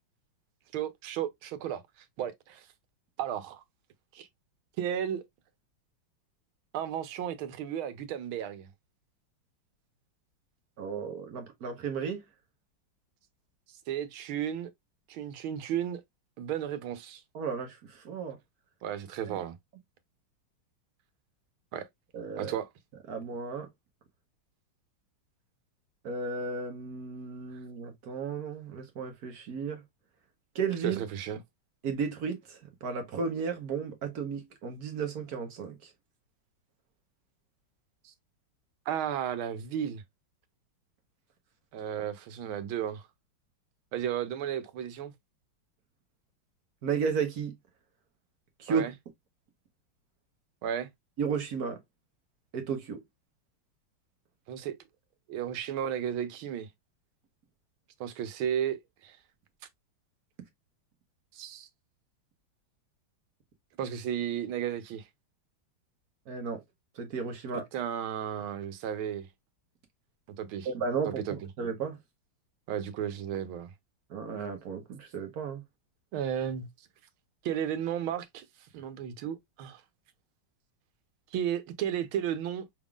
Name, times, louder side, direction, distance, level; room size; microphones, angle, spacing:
voice 1, 0.7-1.8 2.2-2.7 3.2-3.6 4.1-4.3 4.8-5.2 6.7-8.7 13.9-14.7 15.1-16.0 16.4-17.2 18.8-19.6 21.7-21.9 22.4-22.7 30.8-31.4 38.0-38.1 38.9-40.0 41.7-43.0 43.9-45.1 48.7-48.9 50.6-50.9 54.5-54.8 55.3-56.7 58.0-59.2 61.3-61.7 63.8-65.1 67.7-69.3 70.4-70.7 71.0-71.4 72.7-73.7 76.1-76.7 77.4-78.4 78.7-79.8 81.3-82.7, right 9 dB, 85° right, 1.7 m, -33 dB
voice 2, 10.8-12.2 17.3-18.4 22.1-22.6 23.1-23.7 26.0-29.8 30.5-31.0 31.8-35.9 46.8-47.5 48.6-48.9 51.2-51.8 52.5-53.0 66.3-66.6 67.0-67.7 70.6-72.0 74.1-75.6, right 5 dB, 55° right, 1.3 m, -34 dB
5.8 x 3.6 x 2.3 m
omnidirectional pair, 2.2 m